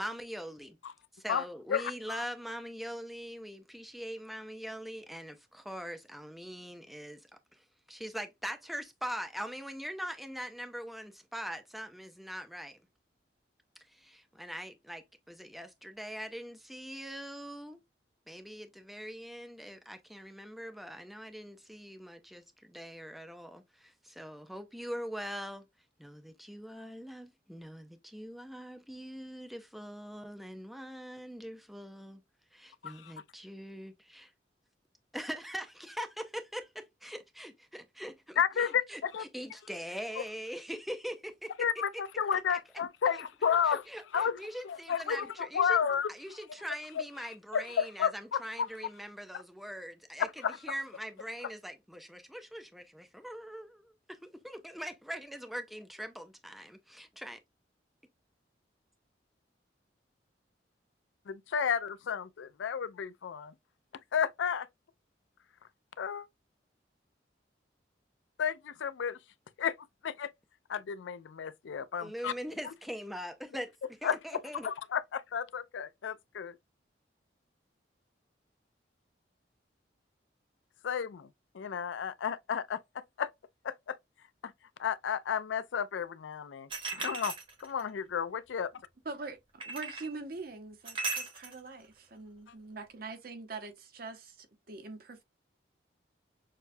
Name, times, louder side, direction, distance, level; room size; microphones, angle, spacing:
voice 1, 0.0-0.7 1.2-12.8 13.8-17.8 18.3-25.6 26.0-32.2 32.5-34.3 35.1-39.0 39.3-41.5 42.3-42.6 43.7-45.8 46.1-50.3 50.6-57.4 72.0-73.7 74.0-74.7, equal, ahead, 0.4 m, -42 dB
voice 2, 1.7-2.2 32.8-33.1 38.4-39.2 40.2-40.3 41.6-43.8 44.1-46.1 46.9-48.7 49.3-49.4 50.4-50.6 61.3-63.5 64.1-64.7 66.0-66.3 68.4-69.2 69.6-69.8 70.0-70.3 70.7-72.3 74.0-74.2 74.6-76.6 80.8-81.3 81.5-83.3 83.6-84.0 84.4-84.5 84.8-87.3 87.6-88.7, left 7 dB, 85° left, 0.4 m, -32 dB
sound 1, 86.7-87.9 89.6-90.1 90.8-91.6, right 3 dB, 30° right, 0.9 m, -37 dB
voice 3, 89.0-89.4 89.6-95.2, right 3 dB, 55° right, 0.8 m, -43 dB
6.5 x 2.2 x 2.6 m
head